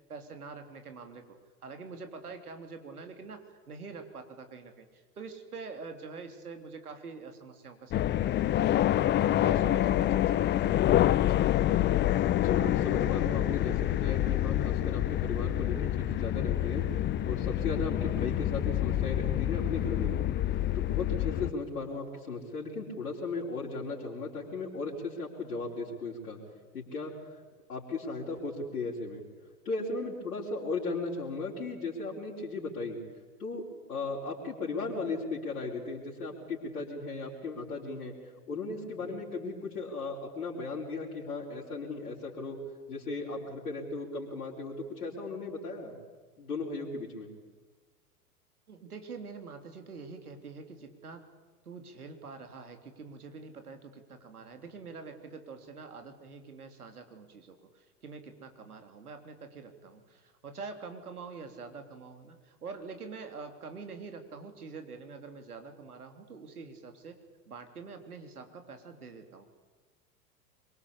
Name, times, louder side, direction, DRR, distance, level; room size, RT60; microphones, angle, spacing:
voice 1, 0.1-9.1 9.4-11.6 39.0-39.2 48.7-51.3 51.7-67.2 67.5-69.5, right 4 dB, 75° right, 6 dB, 3.4 m, -45 dB
sound 1, 7.9-21.5, left 12 dB, 25° left, 0.8 m, -27 dB
voice 2, 12.3-16.8 17.2-20.1 20.7-26.4 26.7-27.1 27.7-29.2 29.6-33.0 33.4-33.6 33.9-38.1 38.5-42.6 42.9-46.0 46.4-47.3, left 3 dB, 75° left, -6 dB, 4.6 m, -36 dB
26.0 x 23.5 x 8.5 m, 1.4 s
figure-of-eight pair, 90°, 45 cm